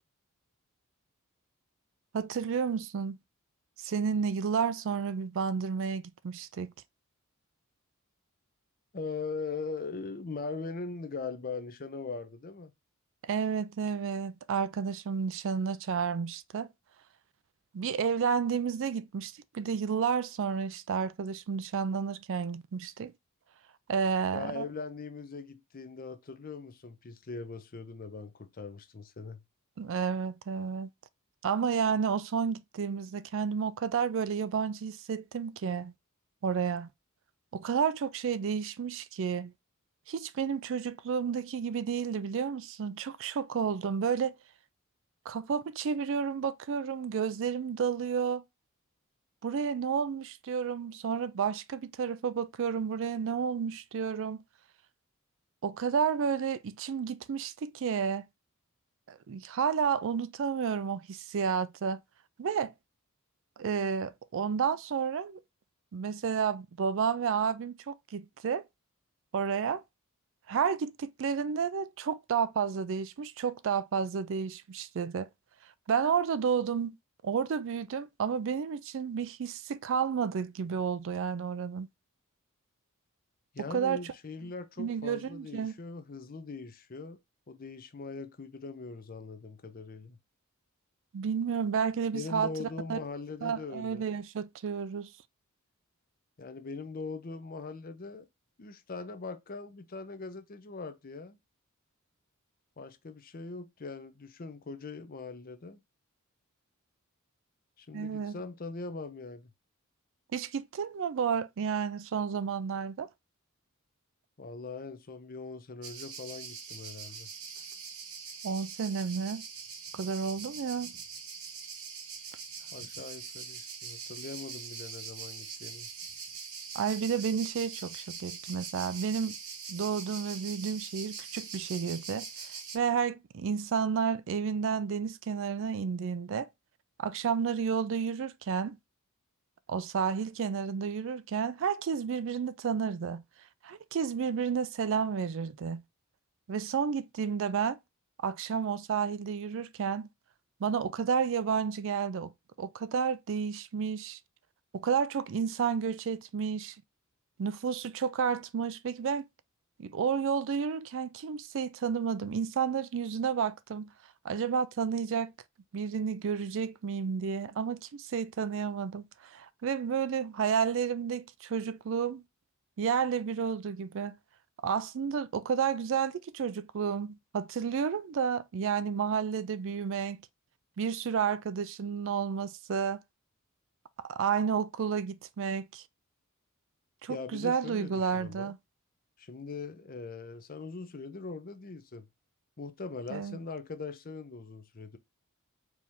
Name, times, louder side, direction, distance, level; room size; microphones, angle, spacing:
voice 1, 2.1-3.2 3.8-6.7 13.2-16.7 17.7-23.1 23.9-24.6 29.8-30.9 31.4-35.9 36.4-36.9 37.5-39.5 40.1-44.3 45.3-48.4 49.4-54.4 55.6-58.2 59.1-62.0 62.4-62.7 63.6-65.4 65.9-68.6 69.3-69.8 70.5-75.3 75.9-77.0 77.2-81.9 83.7-84.0 84.8-85.7 91.1-93.0 93.4-95.1 107.9-108.4 110.3-113.1 118.4-119.4 119.9-120.9 126.7-129.4 129.7-132.3 132.7-136.5 137.0-138.8 139.7-143.2 143.6-145.8 146.5-147.8 148.2-150.1 150.6-152.3 152.6-154.2 154.7-156.8 157.4-159.3 159.8-163.9 164.2-165.3 165.7-172.2 172.8-174.2 174.6-180.2 180.8-183.0 184.1-185.8 187.0-188.6 193.1-193.4, right 6 dB, 60° right, 0.4 m, -31 dB
voice 2, 8.9-12.7 24.3-29.4 83.5-87.2 87.5-90.2 92.1-94.1 96.4-98.3 98.6-101.4 102.8-105.8 107.8-109.5 114.4-117.3 122.7-125.9 187.1-188.5 189.2-192.1 192.6-195.0, left 4 dB, 40° left, 0.6 m, -41 dB
sound 1, 115.8-132.8, right 6 dB, 80° right, 1.3 m, -43 dB
4.7 x 2.8 x 3.4 m
head